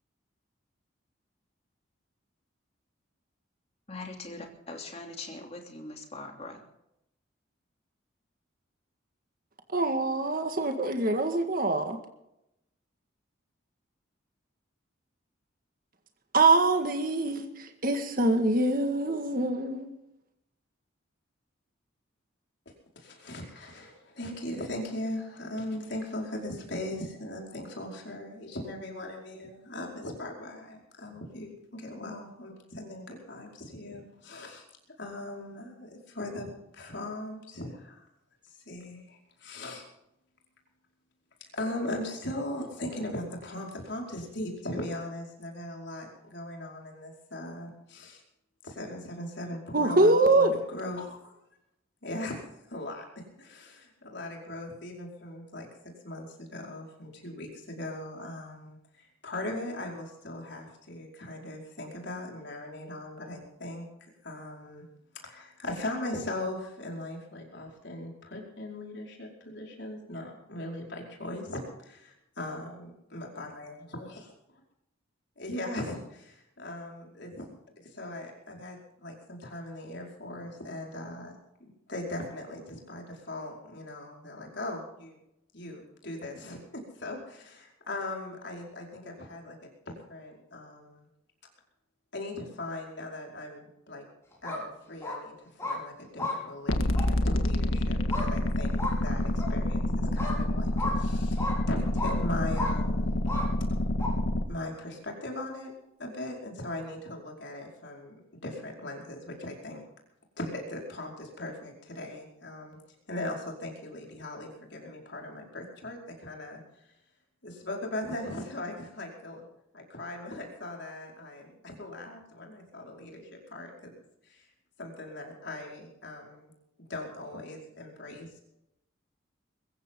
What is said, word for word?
Gratitude. I was trying to chant with you, Miss Barbara. Oh, słuchaj, again, I was like, oh. Ollie, it's on you. Thank you, thank you. I'm thankful for this space, and I'm thankful for each and every one of you. Uh, Miss Barbara, I hope you get well. I'm sending good vibes to you. Um, for the prompt, let's see. Um, I'm still thinking about the prompt. The prompt is deep, to be honest, and I've had a lot going on in this uh, seven seven seven portal. A lot of growth. Yeah, a lot. A lot of growth, even from like six months ago, from two weeks ago. Um, part of it I will still have to kind of think about and marinate on, but I think um, I found myself in life like often put in leadership positions, not really by choice, um, but by my choice. Yeah. Um, it's, so I, I've had like some time in the Air Force, and uh, they definitely just by default, you know, they're like, oh, you you do this. So um, I, I think I've had like a different, um, I need to find, now that I'm like out and free, I need to find like a different relationship to leadership. So I think that experience is kind of like taken my, um, my perspective on it a bit. And so I need to look at it from different lenses, which I think today, the prompt is perfect today. Um, and then also thank you, Lady Holly, for giving me part of my birth chart. They kind of spoke about that, so I like I cried when I saw that. I, I laughed when I saw the leadership part, because it's something that I um, don't always embrace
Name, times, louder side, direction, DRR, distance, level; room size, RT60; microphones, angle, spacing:
voice 1, 3.9-6.6, left 2 dB, 30° left, 2 dB, 3.0 m, -41 dB
voice 2, 9.7-12.0 16.3-19.9 49.7-50.5, right 2 dB, 45° right, 6 dB, 1.9 m, -24 dB
voice 3, 22.9-34.6 35.0-36.5 36.7-38.1 38.4-39.8 41.4-48.2 48.6-51.3 52.0-55.7 56.0-64.8 65.1-74.1 75.4-77.6 77.8-81.4 81.9-85.2 85.5-91.1 92.1-94.0 94.4-103.2 104.5-105.7 106.0-108.1 108.4-109.8 110.4-112.8 113.1-116.9 117.4-119.4 119.7-124.5 124.8-126.5 126.9-128.4, left 1 dB, 60° left, 0 dB, 5.1 m, -39 dB
sound 1, 94.3-94.6 95.0-95.2 95.6-95.8 96.2-96.4 96.9-97.1 98.1-98.3 98.8-99.0 99.4-99.5 100.2-100.4 100.8-101.0 101.4-101.6 102.0-102.1 102.6-102.7 103.3-103.5 104.0-104.1, left 2 dB, 15° left, 5.8 m, -32 dB
sound 2, 96.7-104.4, left 1 dB, 90° left, 1.7 m, -28 dB
23.0 x 15.0 x 3.8 m, 0.83 s
head